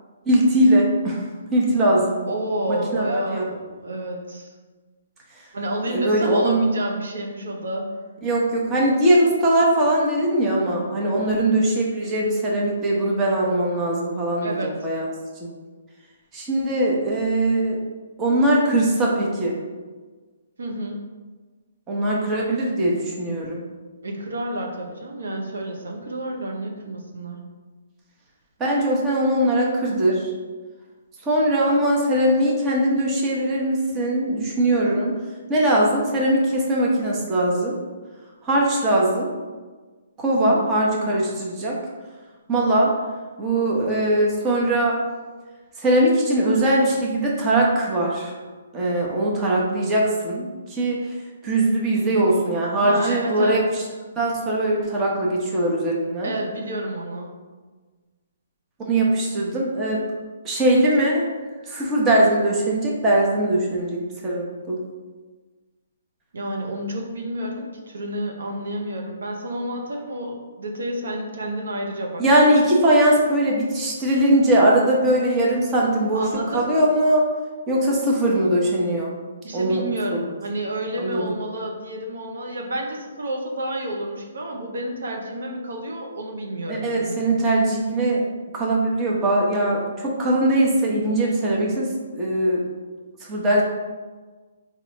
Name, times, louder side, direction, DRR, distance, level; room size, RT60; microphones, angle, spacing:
voice 1, 0.3-1.2 1.5-2.2 2.9-3.5 5.9-6.7 8.2-15.1 15.4-15.5 16.3-17.8 18.2-19.5 21.9-23.6 28.6-30.3 31.2-35.1 35.5-37.8 38.4-39.3 40.2-41.8 42.5-42.9 43.4-45.0 45.8-48.3 48.7-51.2 51.4-53.8 54.2-56.3 58.9-60.0 60.4-61.3 61.7-64.8 72.2-76.3 76.5-77.2 77.7-79.1 79.5-79.8 80.1-80.2 81.0-81.2 86.7-88.2 88.5-92.6 93.3-93.6, right 1 dB, 20° right, -3 dB, 1.0 m, -21 dB
voice 2, 2.3-4.5 5.5-7.9 11.2-11.5 14.4-14.9 20.6-21.0 24.0-27.4 40.4-40.6 52.8-53.7 56.2-57.4 66.3-72.2 76.1-76.8 79.4-87.3, right 1 dB, 70° right, 1 dB, 0.8 m, -30 dB
4.0 x 2.9 x 4.5 m, 1.4 s
hypercardioid pair, 140°, 0 cm